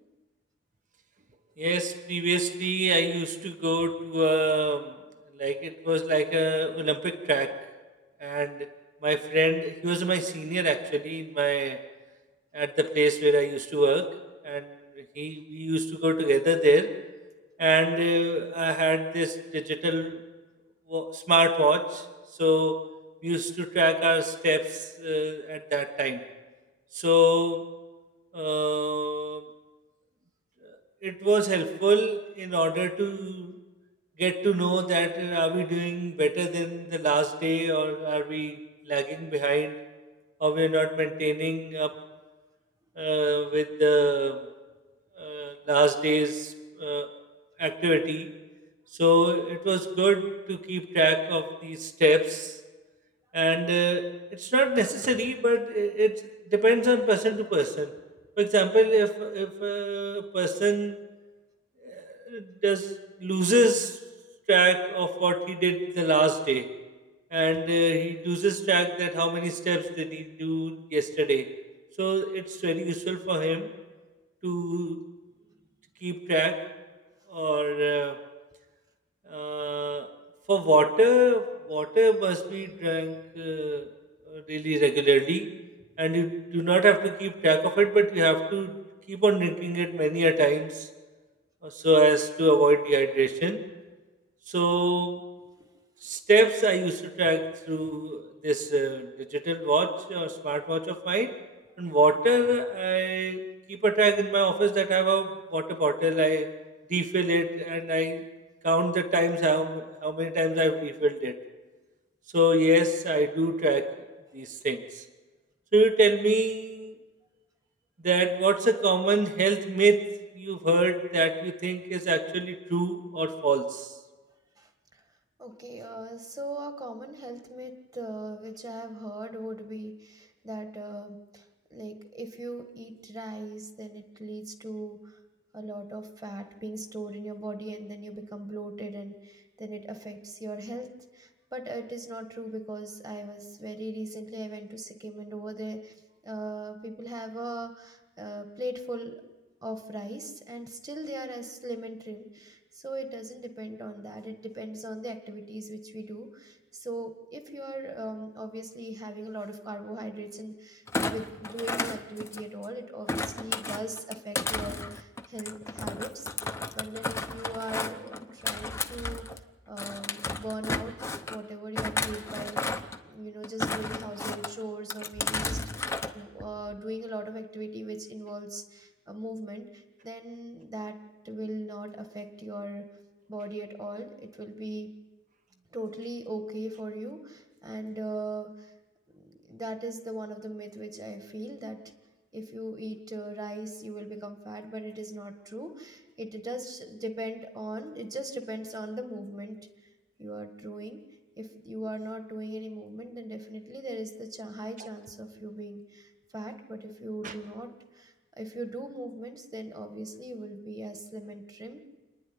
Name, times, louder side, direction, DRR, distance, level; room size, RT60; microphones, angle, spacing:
voice 1, 1.6-4.9 5.4-7.5 8.2-8.6 9.0-11.8 12.5-14.1 14.4-14.7 15.0-16.9 17.6-20.2 20.9-22.0 22.4-22.8 23.2-26.2 26.9-27.6 28.3-29.4 30.6-30.7 31.0-33.5 34.2-38.6 38.9-39.7 40.4-41.9 43.0-44.5 45.2-46.5 46.8-47.1 47.6-48.3 49.0-52.5 53.3-56.1 56.5-57.9 58.4-61.0 61.8-62.9 63.2-64.0 64.5-66.7 67.3-71.5 72.0-73.7 74.4-75.0 76.0-76.6 77.3-78.2 79.3-80.1 80.5-83.9 84.2-85.5 86.0-88.7 89.1-90.9 91.6-93.6 94.5-95.2 96.0-101.3 101.8-103.4 103.7-106.5 106.9-108.2 108.6-111.3 112.3-113.9 114.3-115.0 115.7-116.9 118.0-120.0 120.4-123.9 207.2-207.3, right 1 dB, 45° right, 7 dB, 1.1 m, -25 dB
voice 2, 124.6-125.0 125.4-131.4 131.7-135.2 135.5-140.9 141.1-145.9 146.2-149.2 149.6-169.2 169.7-170.9 171.3-172.6 173.0-180.9 181.2-182.8 183.3-184.9 185.7-188.7 189.1-191.8 192.3-199.6 200.2-201.0 201.4-211.8, right 1 dB, 20° right, 6 dB, 1.6 m, -39 dB
Thump thud, 160.9-162.6 163.1-169.4 169.8-171.4 171.8-173.0 173.4-174.5 174.9-176.1 176.4-176.7, left 3 dB, 15° left, 0.8 m, -33 dB
28.0 x 10.5 x 9.6 m, 1.3 s
head